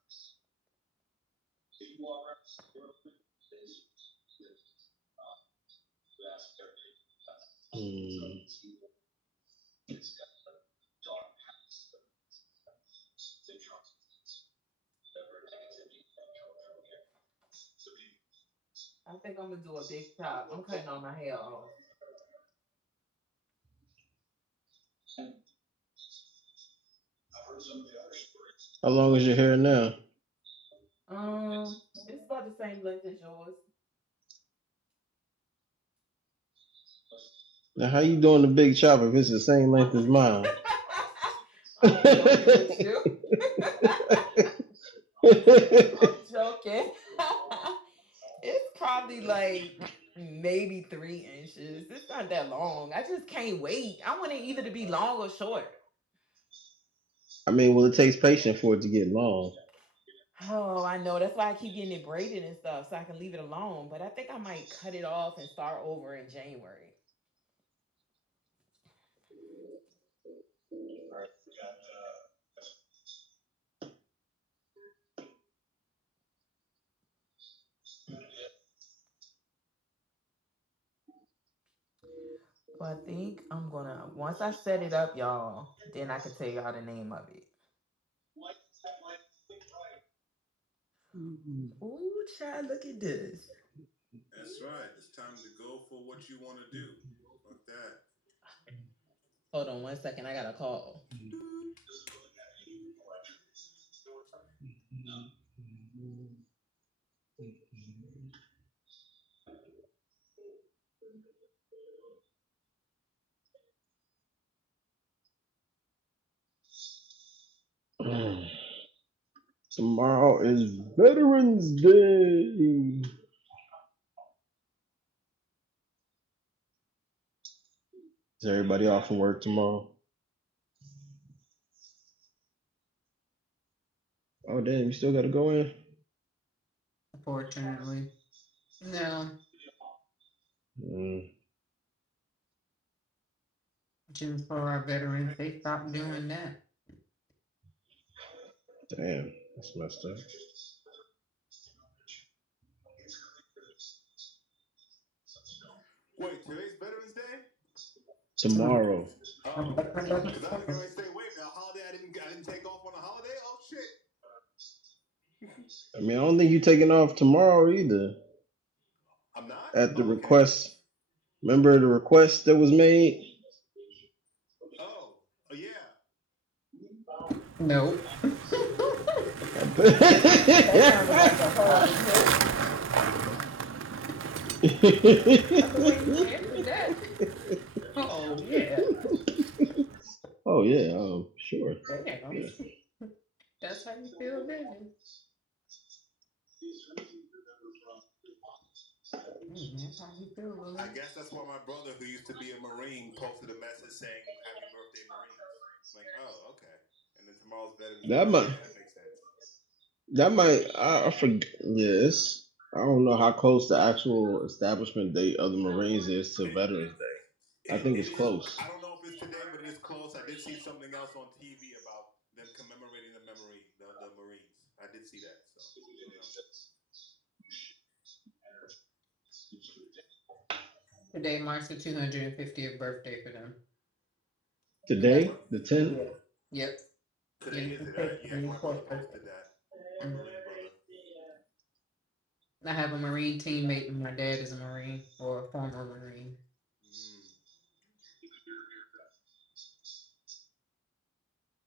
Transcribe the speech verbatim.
Hmm. I think I'm gonna do a big chop. I'm cutting all my hair off. How long is your hair now? Um, it's about the same length as yours. Now, how you doing the big chop if it's the same length as mine? I'm joking. It's probably like maybe three inches. It's not that long. I just can't wait. I want it either to be long or short. I mean, well, it takes patience for it to get long. Oh, I know. That's why I keep getting it braided and stuff so I can leave it alone. But I think I might cut it off and start over in January. So I think I'm gonna, once I set it up, y'all, then I can tell y'all the name of it. Ooh, child, look at this. That's right. It's time to go for what you want to do. Fuck that. Hold on one second. I got a call. Tomorrow is Veterans Day. Is everybody off from work tomorrow? Oh, damn, you still got to go in? Unfortunately. No. Mm. Just for our veterans, they stopped doing that. Damn, that's messed up. Wait, today's Veterans Day? Tomorrow. Oh, because I was going to say, wait, a holiday I didn't, I didn't take off on a holiday? Oh, shit. I mean, I don't think you're taking off tomorrow either. I'm not? At the okay. request. Remember the request that was made? Oh, oh yeah. No. Oh yeah. Oh yeah. Um, sure. Damn. Yeah. That's how you feel, then. That's how you feel, really. I guess that's why my brother, who used to be a Marine, posted a message saying "Happy Birthday, Marines." Like, oh, okay. And then tomorrow's Veterans Day. That might. Yeah, that makes sense. That might. I, I forget. Yes. I don't know how close the actual establishment date of the Marines is to Veterans Day. I think it's close. I don't know if it's today, but it is close. I did see something else on T V about them commemorating the memory, the, the Marines. I did see that. So, you know. Today marks the two hundred fiftieth birthday for them. Today, the tenth. Yeah. Yep. Today is it? Right? Yeah, I posted that. Mm-hmm. I have a Marine teammate, and my dad is a Marine or a former Marine.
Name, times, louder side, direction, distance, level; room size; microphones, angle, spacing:
voice 1, 2.0-2.6 3.7-3.8 5.2-5.3 6.2-6.5 7.7-8.6 9.9-10.2 11.0-11.3 11.7-11.8 13.2-13.3 14.3-14.4 15.2-15.3 15.5-15.8 16.3-16.5 17.5-17.6 18.8-18.9 19.8-19.9 25.1-25.3 26.0-26.2 27.3-28.5 28.8-30.0 30.5-30.6 31.7-31.8 37.1-37.3 37.8-40.5 41.8-42.9 43.3-43.4 44.1-44.4 44.8-44.9 45.2-46.1 48.2-48.4 52.1-52.2 54.8-54.9 56.5-56.6 57.3-59.5 64.7-64.8 69.6-69.8 70.3-70.4 70.7-71.3 71.6-72.2 72.6-72.7 73.1-73.2 77.9-78.5 82.1-82.4 88.4-88.5 88.8-89.2 89.5-90.0 91.1-91.7 102.7-103.7 104.1-104.2 105.1-105.3 106.0-106.1 107.4-107.5 116.7-117.0 118.0-118.9 119.7-123.1 123.5-123.8 128.4-129.9 134.4-135.7 137.6-137.7 139.8-140.0 140.8-141.2 148.2-148.5 148.9-150.7 152.1-152.2 153.1-153.3 153.8-153.9 154.2-154.3 155.3-155.6 157.8-157.9 158.4-159.3 164.6-164.7 165.9-168.2 169.7-170.7 171.4-173.3 173.8-173.9 177.1-177.3 179.6-181.9 184.6-189.2 189.6-190.2 190.5-192.0 192.3-192.5 193.7-193.8 194.6-194.7 195.1-195.2 196.6-197.2 197.6-198.0 198.4-198.6 199.1-200.0 205.1-206.2 208.0-208.6 209.4-209.5 210.1-212.4 212.7-217.2 217.7-218.6 225.6-225.7 226.2-226.6 226.9-227.1 227.5-227.7 229.3-229.4 230.5-230.7 234.9-236.0 239.8-240.7 241.1-241.3 246.9-247.1 248.5-248.8 249.6-250.0 250.3-250.5, right 2 dB, 25° right, 0.5 m, -24 dB
voice 2, 19.1-21.7 31.1-33.5 39.7-40.0 40.4-43.0 43.4-44.5 46.0-48.0 48.4-55.7 60.4-66.9 82.8-85.7 85.9-87.2 91.6-93.5 94.4-94.8 98.4-98.5 99.5-100.9, equal, 5° right, 1.5 m, -35 dB
voice 3, 94.3-97.0 97.4-98.0 101.3-102.2 104.4-104.5 155.6-157.5 158.8-159.1 159.4-159.8 160.3-163.9 165.4-165.7 169.1-170.3 174.7-175.2 175.4-175.9 179.4-179.7 182.2-183.7 200.6-205.4 205.9-206.8 207.2-209.1 216.4-216.6 217.6-218.3 218.5-222.0 222.3-224.5 224.8-225.7 226.0-226.3 235.2-235.4 237.4-239.4 240.0-240.7 246.8-247.3 247.8-248.1, left 1 dB, 40° left, 3.8 m, -45 dB
voice 4, 137.3-138.1 138.8-139.3 144.1-146.5 158.5-158.7 159.6-159.7 159.9-160.4 177.6-178.0 178.2-179.3 180.7-182.3 185.6-186.9 188.0-188.9 191.9-192.4 193.0-193.1 193.6-194.9 199.5-200.9 231.1-233.5 235.0-235.2 235.8-236.1 236.5-236.7 237.5-237.7 238.0-239.0 240.0-240.2 242.6-246.3, left 1 dB, 20° left, 3.6 m, -33 dB
Skateboard, 177.3-190.0, right 7 dB, 75° right, 0.5 m, -33 dB
18.0 x 8.0 x 3.9 m
head